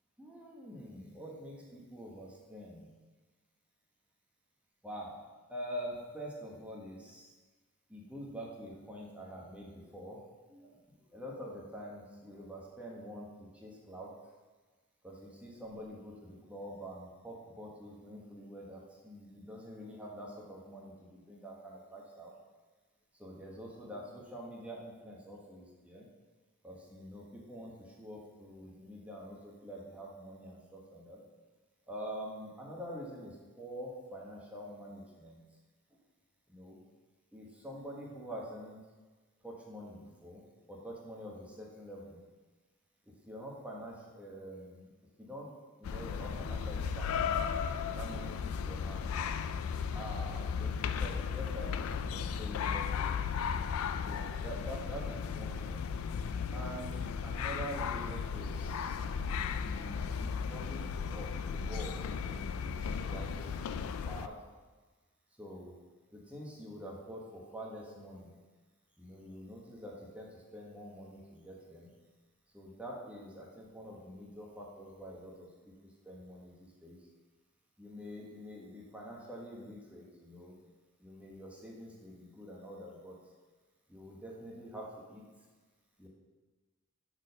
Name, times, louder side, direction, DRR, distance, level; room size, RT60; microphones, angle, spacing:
voice 1, 0.2-2.9 4.8-5.2 5.5-7.3 7.9-10.2 10.5-14.1 15.0-22.3 23.1-26.0 26.6-31.2 31.9-35.4 36.5-36.8 37.3-38.8 39.4-40.4 40.7-42.2 43.3-44.9 45.2-45.5 45.8-47.2 47.9-49.1 49.9-53.4 54.0-55.9 56.5-58.9 59.6-60.8 61.1-63.5 64.0-64.3 65.4-65.8 66.1-68.3 69.0-71.9 72.5-75.7 76.0-77.0 77.8-80.6 81.0-83.2 83.9-85.2 86.0-86.1, equal, 5° right, -3 dB, 1.2 m, -46 dB
sound 1, 45.8-64.3, left 6 dB, 75° left, 0.3 m, -35 dB
6.3 x 4.4 x 5.3 m, 1.3 s
head